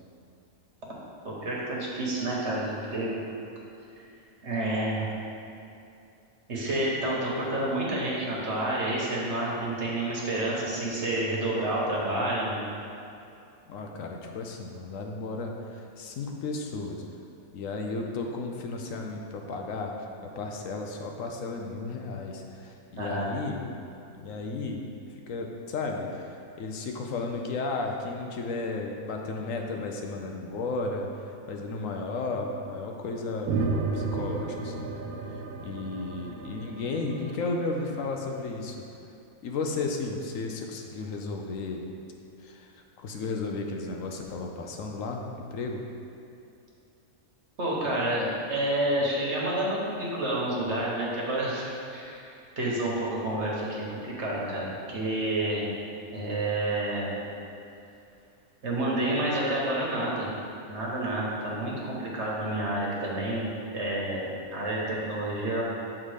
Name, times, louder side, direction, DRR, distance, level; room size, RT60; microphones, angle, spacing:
voice 1, 1.2-3.2 4.4-5.1 6.5-12.7 23.0-23.3 47.6-52.3 52.6-55.7 56.1-57.2 58.6-60.3 60.7-63.5 63.7-65.6, right 1 dB, 55° right, -4 dB, 1.4 m, -29 dB
voice 2, 13.7-17.0 17.5-19.9 20.4-23.7 24.1-24.8 25.1-33.5 33.9-34.9 35.3-38.8 39.4-41.9 42.4-45.8, left 3 dB, 75° left, 2 dB, 1.0 m, -34 dB
sound 1, 33.5-38.1, right 3 dB, 90° right, 1.1 m, -33 dB
7.6 x 3.6 x 4.9 m, 2.7 s
omnidirectional pair, 1.4 m